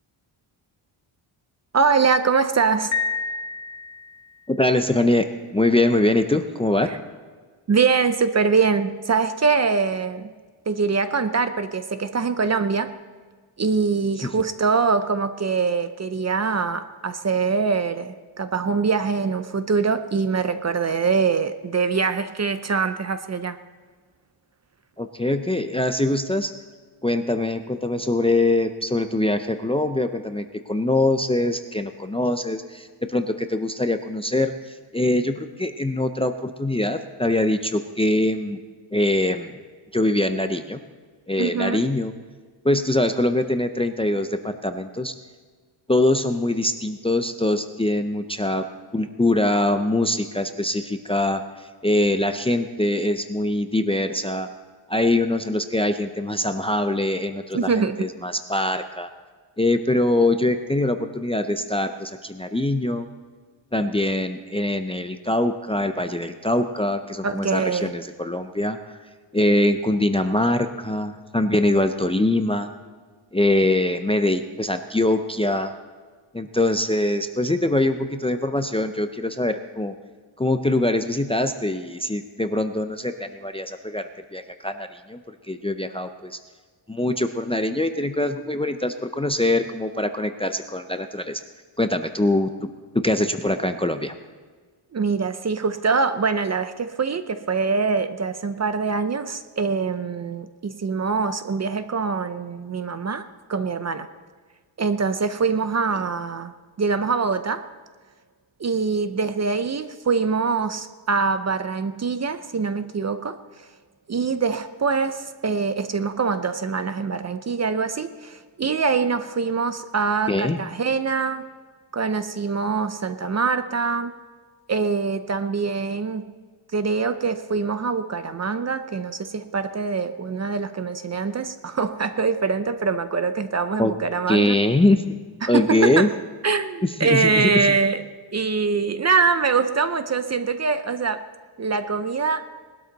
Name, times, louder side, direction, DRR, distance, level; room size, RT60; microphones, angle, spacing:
voice 1, 1.7-2.9 6.9-7.0 7.7-10.3 10.7-13.0 13.6-23.6 41.4-41.8 57.5-58.0 67.2-67.9 94.9-104.1 104.8-106.5 106.8-107.6 108.6-113.4 114.1-121.4 121.9-124.1 124.7-126.3 126.7-134.5 135.4-136.1 136.4-138.1 138.3-141.2 141.6-142.5, right 5 dB, 35° right, 10 dB, 0.6 m, -23 dB
Piano, 2.9-4.4, left 4 dB, 65° left, 1.3 m, -29 dB
voice 2, 4.5-5.3 5.5-6.9 14.2-14.3 25.0-26.5 27.0-38.6 38.9-39.5 39.9-40.8 41.3-42.1 42.6-45.1 45.9-48.7 48.9-54.5 54.9-57.7 58.0-59.1 59.6-63.1 63.7-69.0 69.3-72.7 73.3-75.7 76.3-79.9 80.4-85.2 85.5-86.4 86.9-91.4 91.8-92.5 92.9-94.1 120.3-120.6 133.8-133.9 134.3-135.0 135.5-136.1 137.0-137.8, left 1 dB, 10° left, 7 dB, 0.5 m, -23 dB
19.5 x 12.0 x 4.0 m, 1.5 s
wide cardioid pair, 150°, 50 cm